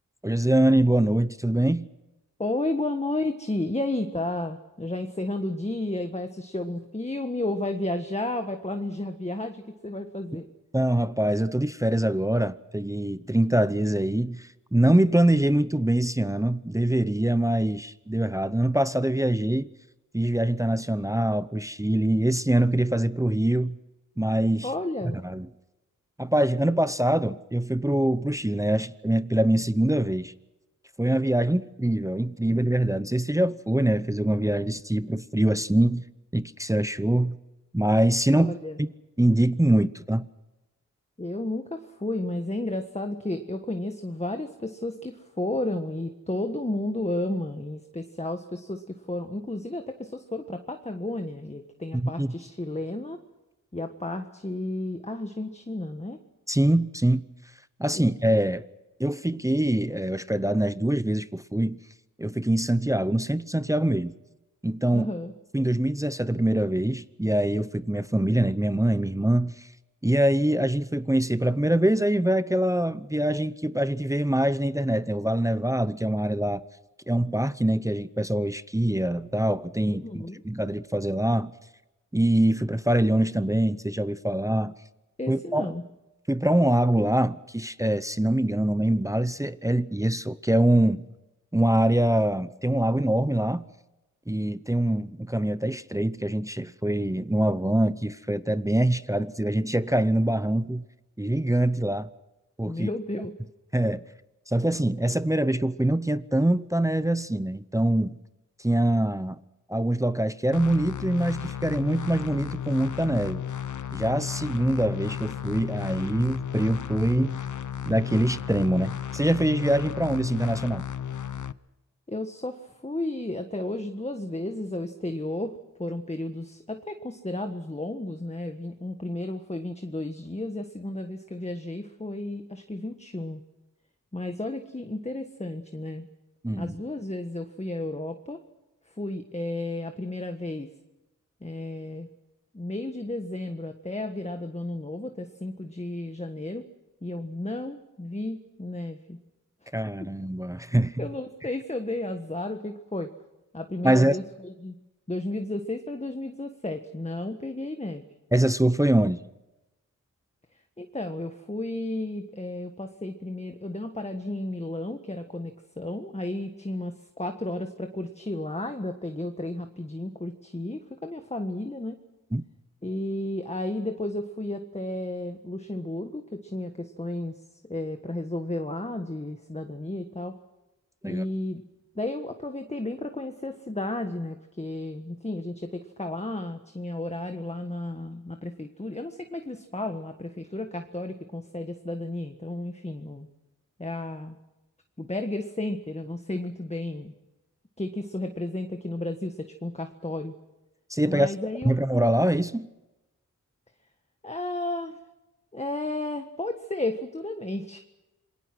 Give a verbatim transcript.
Oi, Josiane, boa noite, tudo bem? Oi, boa noite. E aí, tá já encerrando o dia e vai assistir algum filme ou vai viajar, ou vai planejar a viagem? O que que você vai fazer? Não, rapaz, eu tô de férias agora, peguei trinta dias aí. Não me planejei muito bem esse ano, deveria, mas deu errado. Ano passado eu viajei, fiz viagem internacional para o Chile. Esse ano eu queria fazer para o Rio, mas deu Olha, errado. Rapaz, ano passado eu fui pro, pro Chile, né? Acho que é minha- pela minha segunda vez. Foi uma viagem incrível, incrível de verdade. Não sei se você já foi, né? Fez alguma viagem desse tipo, frio assim, e o que, que você achou. Mas se não olha, foi, indico muito, tá? eu nunca fui, mas é engraçado que eu conheço várias pessoas que foram e todo mundo ama, em especial as pessoas que foram, inclusive até pessoas que foram para a Patagônia, e que tem a parte chilena e a parte argentina, né? Sim, sim. Assim, é, eu fiquei é, hospedado nas duas vezes que eu fui, eu fiquei em Santiago, no centro de Santiago mesmo. Então, Aham. fui em dois mil e dezessete a primeira vez, e aí eu fui com minha família, né, minha mãe, minha irmã, e aí a gente foi conhecer pela primeira vez, aí vai aquela viagem que a gente vê mais na internet, né, o Vale Nevado, que é uma área lá, que é um parque, né, que a gente, o pessoal esquia, tal, tem muitas Uhum. brincadeiras para fazer lá, e fui para Farellones também, você já ouviu falar. Fui Esse não. Fui para um lago lá, que, é, se não me engano, o nome é Embalse El Yeso, que é um, uma área, tem um lago enorme lá, e tem um, um caminho até estreito, que a gente foi numa van, que foi até bem arriscado, inclusive a gente ia caindo no barranco gigante lá, porque, Meu Deus. é, só que assim, essa primeira vez que eu fui não tinha tanta neve assim, né? Então, tinha alguns locais que eram bonitos, mas que ficariam muito mais bonitos com muita neve. Já a segunda vez que eu fui, aí o frio foi daquele extremo, né? Você já fez viagem para onde, assim, internacional? Eu só fui até hoje duas vezes ao exterior, foram períodos até considerados longos, né? Vim- Um primeiro foi vinte e dois dias e a segunda vez que eu viajei foi acho que vinte e um. Mas olha que interessante, né? As Hum. duas vezes eu fui à Europa, fui eh, a primeira vez eh, meio de dezembro até a virada do ano novo, até cinco de janeiro, e eu não vi neve. Caramba. Eu não sei se eu dei azar, o que que foi. A Mas primeira essa, vez foi de dois mil e dezesseis para dois mil e dezessete. Não peguei neve. essa sua foi onde? Então, eu fui, eh, eu passei primeiro, eu dei uma paradinha em Milão, que era a conexão, aí tinha umas quatro horas para curtir lá, ainda peguei o trem rapidinho, curti, fui com a minha família, né? Hum? E aí depois eu fui até Luxemburgo, que eu tinha questões para resolver lá de cidadania e tal. Legal. E daí eu aproveitei bem para conhecer a cidade, né? Porque, enfim, a gente ia ter que ficar lá, tinha horário lá na, na prefeitura. Eu não sei como é que eles falam, a prefeitura cartório que concede a cidadania. Então, enfim, o, é a, o Berger Center, eu não sei muito bem o que, que isso representa aqui no Brasil, se é tipo um cartório. Você ia pegar Mas aí cidadania eu para morar lá, é isso? Ah, é, pode ser, futuramente.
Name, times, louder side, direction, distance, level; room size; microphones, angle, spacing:
voice 1, 0.2-1.9 10.7-19.7 20.1-23.8 24.2-24.7 25.2-25.5 26.2-30.3 31.0-36.0 36.3-37.4 37.7-38.9 39.2-40.3 51.9-52.3 56.5-57.3 57.8-58.6 59.0-61.8 62.2-64.1 64.6-65.1 65.5-69.7 70.0-76.7 77.1-81.5 82.1-84.7 85.3-85.7 86.3-91.1 91.5-93.7 94.3-100.8 101.2-102.1 102.6-102.9 103.7-104.0 104.5-108.2 108.6-109.4 109.7-113.4 113.9-117.4 117.9-120.8 136.4-136.8 149.7-151.1 153.8-154.2 158.3-159.2 172.3-172.5 181.0-181.2 200.9-201.3 201.6-202.7, right 1 dB, 10° right, 0.8 m, -24 dB
voice 2, 2.4-10.5 24.6-25.2 38.3-38.8 41.2-53.2 53.7-56.2 57.9-58.0 64.9-65.3 79.9-80.4 85.2-85.8 102.6-103.3 122.1-133.4 134.1-136.1 136.6-138.4 138.8-140.7 141.4-142.1 142.5-146.6 147.0-149.2 149.6-149.7 150.0-150.1 151.0-153.1 153.5-154.7 155.1-158.0 160.8-172.0 172.8-177.3 177.7-180.3 181.0-181.6 181.9-193.3 193.8-194.4 195.0-197.1 197.8-200.3 201.1-201.7 204.2-205.0 205.5-207.8, left 1 dB, 20° left, 1.5 m, -33 dB
sound 1, 110.5-121.5, left 9 dB, 65° left, 0.8 m, -34 dB
27.5 x 21.5 x 6.2 m
wide cardioid pair, 55°, 33 cm